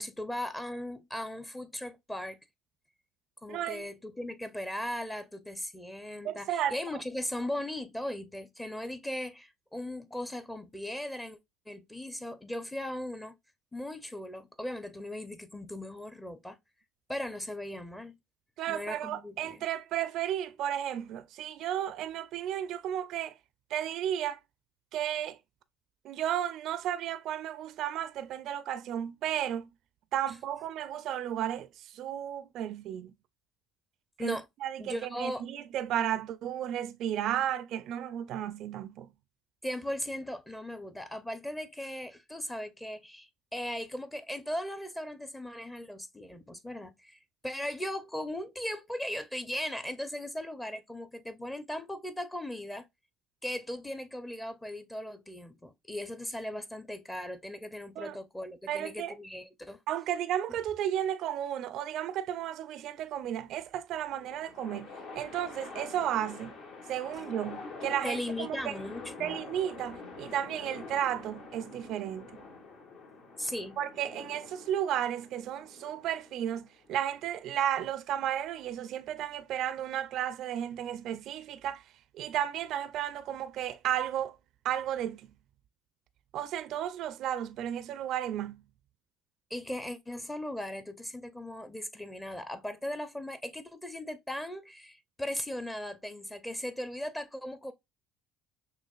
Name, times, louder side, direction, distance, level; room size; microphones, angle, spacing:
voice 1, 0.0-2.4 3.4-11.4 11.7-13.4 13.7-16.6 17.1-18.2 18.7-19.6 34.2-34.5 34.8-35.4 39.6-52.9 53.4-59.8 68.0-69.4 73.4-73.8 89.5-97.7, left 1 dB, 10° left, 0.6 m, -38 dB
voice 2, 3.5-3.9 6.2-7.0 18.6-23.3 23.7-24.4 24.9-25.4 26.0-29.7 30.1-33.1 34.2-39.1 58.0-58.2 58.7-59.1 59.9-64.9 65.1-66.5 66.9-68.7 69.2-72.4 73.8-81.8 82.1-84.3 84.6-85.2 86.3-88.6, right 10 dB, 65° right, 0.4 m, -33 dB
sound 1, 64.1-77.5, left 4 dB, 60° left, 1.4 m, -47 dB
6.2 x 2.4 x 2.4 m
supercardioid pair, 90°, 0 cm